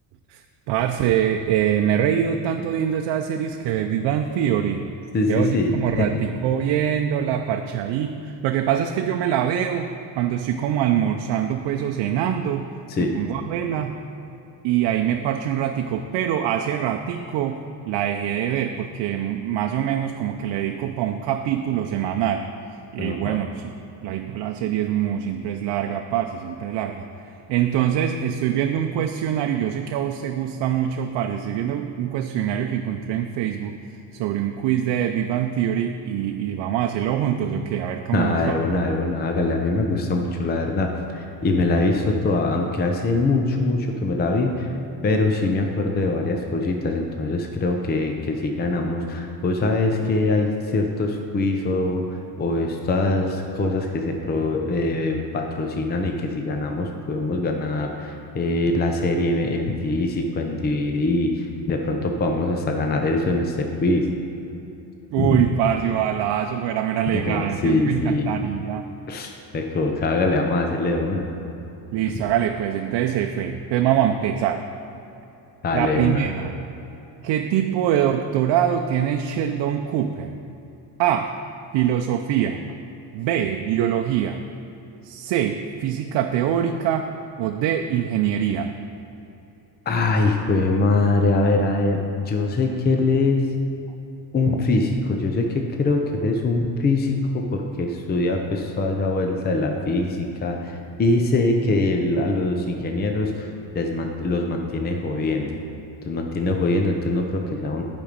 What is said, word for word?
Parce, eh, me he reído tanto viendo esas series que de Big Bang Theory. Sí, sí, Llevo ya como sí. ratico viéndola, parche ahí. Lo que pasa es que yo me la veo cuando estoy como almorzando, pues, o cenando, me pongo a Sí. verla y ahí me parcho un ratico, pero hace ratico la dejé de ver porque más o menos como que le dedico para un capítulo semanal. Y bueno, Ajá. pues, la, la serie es muy, siempre es larga, parce, siempre es larga. Entonces estoy viendo un cuestionario, yo sé que a vos te gusta mucho, parce, estoy viendo un cuestionario que encontré en Facebook sobre un quiz de Big Bang Theory y, y vamos a hacerlo juntos, ok, a ver cómo nos Nada, de va. una, de una, hágale, a mí me gusta mucho, la verdad. Y me la he visto toda, aunque hace mucho, mucho que me la vi, pero sí me acuerdo de varias cositas, entonces creo que, que sí ganamos. Vos sabes que hay ciertos quiz o, o estas cosas que se pro- eh, patrocinan y que si ganamos podemos ganar eh, la serie en físico, en D V D, de pronto podamos hasta ganar eso en este quiz. Uy, parce, ojalá eso fuera mera elegancia, a mí me Sí, sí. encantaría. Me que hágale, vamos a hacerle de una. Listo, hágale pues, entonces se fue. Entonces vamos a empezar. Dale La de una. primera, ¿qué tipo de doctorado tiene Sheldon Cooper? A, filosofía. B, biología. C, física teórica. O D, ingeniería. Ay, hijo de madre, a ver, a ver. Yo sé que él es un físico. Yo sé que creo que él es un físico porque estudia pues toda la vuelta de la física. Y sé que él a los ingenieros les man- los mantiene jodiendo. Los mantiene jodiendo, entonces no creo que sea un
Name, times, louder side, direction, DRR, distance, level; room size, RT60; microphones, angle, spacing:
voice 1, 0.7-4.8 5.3-12.7 13.0-14.0 14.6-17.6 17.9-22.5 22.9-23.7 24.0-27.1 27.5-33.8 34.1-38.6 65.1-68.9 71.9-74.6 75.7-76.5 77.2-80.3 81.0-81.3 81.7-82.6 83.1-84.4 85.0-87.1 87.4-88.7, right 10 dB, 80° right, 4 dB, 0.6 m, -24 dB
voice 2, 5.1-6.1 12.9-13.2 23.0-23.4 38.1-44.7 45.0-52.0 52.4-64.1 65.2-65.4 67.1-68.3 69.1-71.3 75.6-76.2 89.9-93.5 94.3-103.5 103.7-105.6 106.0-107.8, left 2 dB, 25° left, 3 dB, 0.6 m, -23 dB
11.5 x 5.2 x 5.2 m, 3.0 s
cardioid pair, 145°, 42 cm